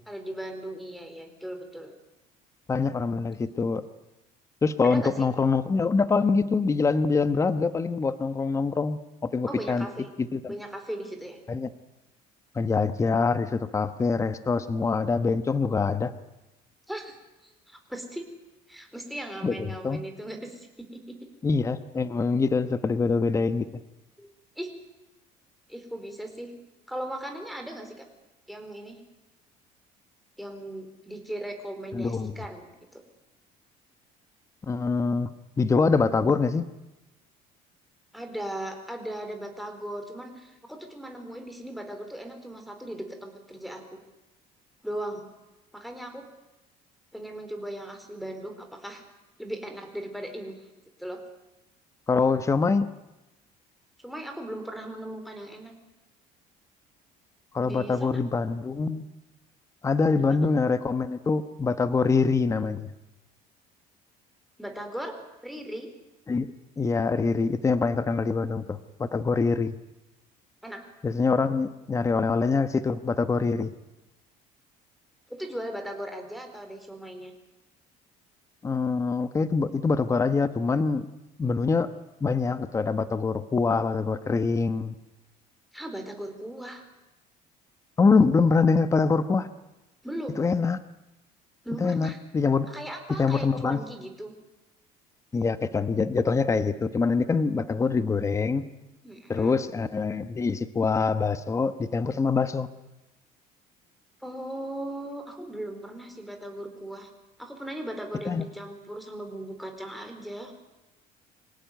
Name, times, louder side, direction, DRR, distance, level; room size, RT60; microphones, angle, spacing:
voice 1, 0.1-1.9 4.8-5.3 9.5-10.1 10.5-11.4 16.9-17.1 17.4-18.2 18.7-21.3 24.2-24.3 24.6-24.7 25.7-26.5 26.9-28.1 28.5-29.0 30.4-33.0 38.1-43.8 44.8-45.2 45.7-46.3 47.1-49.0 49.4-50.6 51.0-51.2 54.0-55.7 57.6-58.2 60.1-60.4 64.6-65.2 65.4-65.9 70.6-70.8 75.3-77.3 85.7-86.8 90.0-90.4 91.6-92.2 92.7-94.3 99.0-99.6 104.2-107.1 107.4-110.5, right 1 dB, ahead, 7 dB, 4.4 m, -38 dB
voice 2, 2.7-3.8 4.6-9.9 10.2-10.5 11.5-11.7 12.5-16.1 19.4-20.0 21.4-23.7 31.9-32.3 34.7-35.3 35.6-36.6 52.1-52.9 57.5-59.1 59.8-62.9 66.3-66.5 66.8-69.7 71.0-73.7 78.6-81.0 81.4-81.9 82.2-84.9 88.0-89.5 90.4-90.8 91.8-92.7 93.2-93.8 95.3-98.6 99.3-102.7 108.2-108.4, left 4 dB, 20° left, 11 dB, 1.1 m, -24 dB
26.0 x 17.5 x 9.3 m, 0.99 s
cardioid pair, 130°, 15 cm